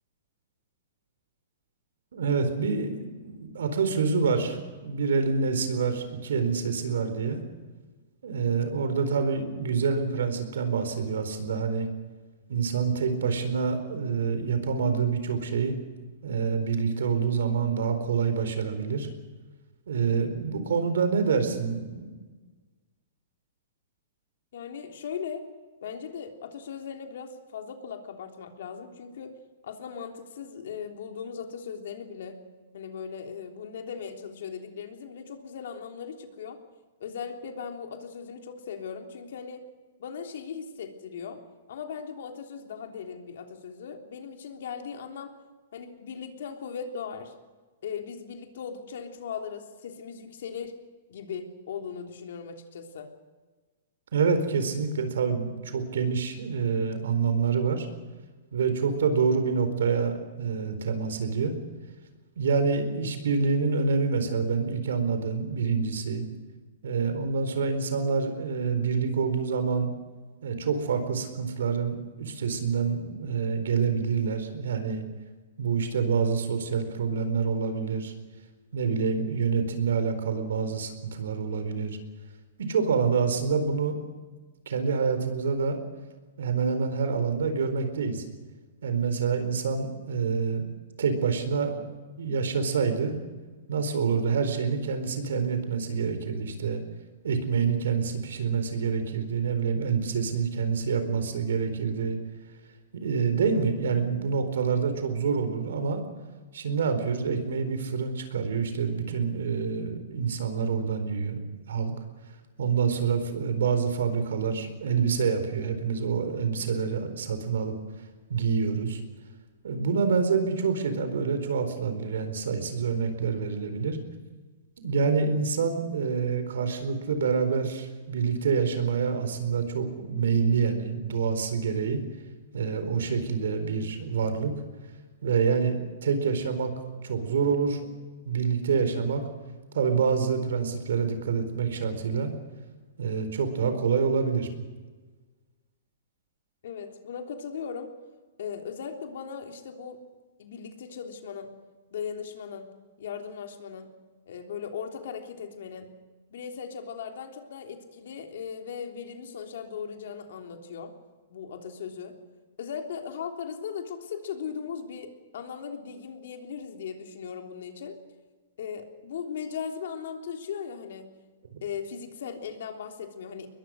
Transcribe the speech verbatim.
Evet, bir atasözü var. Bir elin nesi var, iki elin sesi var diye. Ee, orada tabii güzel bir prensipten bahsediyor aslında. Hani insan tek başına e, yapamadığı birçok şeyi e, birlikte olduğu zaman daha kolay başarabilir. E, bu konuda ne dersin? Yani şöyle, bence de atasözlerine biraz fazla kulak kabartmak lazım. Çünkü aslında mantıksız e, bulduğumuz atasözlerini bile hani böyle e, bu ne demeye çalışıyor dediklerimizin bile çok güzel anlamları çıkıyor. Özellikle ben bu atasözünü çok seviyorum. Çünkü hani bana şeyi hissettiriyor. Ama bence bu atasözü daha derin bir atasözü. Benim için geldiği anlam hani birlikten kuvvet doğar. E, biz birlikte oldukça hani çoğalırız, sesimiz yükselir gibi olduğunu düşünüyorum açıkçası. Evet, kesinlikle tabii çok geniş e, anlamları var ve çok da doğru bir noktaya e, temas ediyor. Yani işbirliğinin önemi mesela ben ilk anladığım birincisi. Ee, ondan sonra insanlar e, birlik olduğu zaman e, çok farklı sıkıntıların üstesinden e, gelebilirler. Yani bu işte bazı sosyal problemler olabilir. Ne bileyim yönetimle alakalı bazı sıkıntılar olabilir. Birçok alanda aslında bunu kendi hayatımızda da hemen hemen her alanda görmekteyiz. Yani mesela insan e, tek başına yaşasaydı nasıl olurdu? Her şeyini kendisi temin etmesi gerekirdi. İşte ekmeğini kendisi pişirmesi gerekirdi. Ne bileyim elbisesini kendisi yapması gerekirdi. E, değil mi? Yani bu noktalarda çok zor olurdu ama şimdi ne yapıyoruz? Ekmeği bir fırın çıkarıyor. İşte bütün e, insanlar oradan yiyor, halk. Ondan sonra f- bazı fabrikalar elbise yapıyor. Hepimiz o elbiseleri satın alıp giyiyoruz. E, Buna benzer birçok şey tabii böyle çoğaltılabilir. Yani sayısız örnekler verilebilir. Yani insan e, karşılıklı beraber birlikte yaşamaya aslında çok meyilli yani doğası gereği e, o şekilde bir varlık ve yani tek yaşamak çok zor olur. Birlikte yaşamak tabii bazı prensiplere dikkat etmek şartıyla e, çok daha kolay olabilir. Evet, buna katılıyorum. Ee, özellikle bana işte bu birlikte çalışmanın, dayanışmanın, yardımlaşmanın, e, böyle ortak hareket etmenin, bireysel çabalardan çok daha etkili e, ve verimli sonuçlar doğuracağını anlatıyor bu atasözü. Özellikle halk arasında da çok sıkça duyduğumuz bir anlamda bir deyim diyebiliriz diye düşünüyorum bunun için. E, bu mecazi bir anlam taşıyor ya hani e, fiziksel elden bahsetmiyor. Hani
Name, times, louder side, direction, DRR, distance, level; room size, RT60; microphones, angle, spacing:
voice 1, 2.1-7.4 8.2-11.9 12.5-15.8 16.2-19.1 19.9-22.1 54.1-57.9 58.5-61.6 62.4-66.2 66.8-69.9 70.4-75.0 75.6-78.1 78.7-82.0 82.6-84.1 84.7-85.8 86.4-88.2 88.8-90.6 91.0-91.9 92.2-93.2 93.7-96.8 97.2-102.2 102.9-106.0 106.5-111.9 112.6-117.8 118.3-119.0 119.6-124.0 124.8-132.0 132.5-134.5 135.2-136.7 137.0-137.9 138.2-139.2 139.7-142.3 143.0-144.5, right 5 dB, 80° right, 9 dB, 4.3 m, -27 dB
voice 2, 24.5-25.4 25.8-29.4 29.6-32.4 32.7-36.6 37.0-39.6 40.0-41.4 41.7-45.3 45.7-47.3 47.8-50.8 51.1-53.1 146.6-147.9 148.4-150.0 150.4-151.5 151.9-152.7 153.0-153.9 154.3-155.9 156.3-160.9 161.3-162.2 162.6-168.0 168.6-171.1 171.6-173.5, left 7 dB, 70° left, 4 dB, 3.4 m, -38 dB
22.0 x 21.5 x 6.5 m, 1.3 s
hypercardioid pair, 150°, 0 cm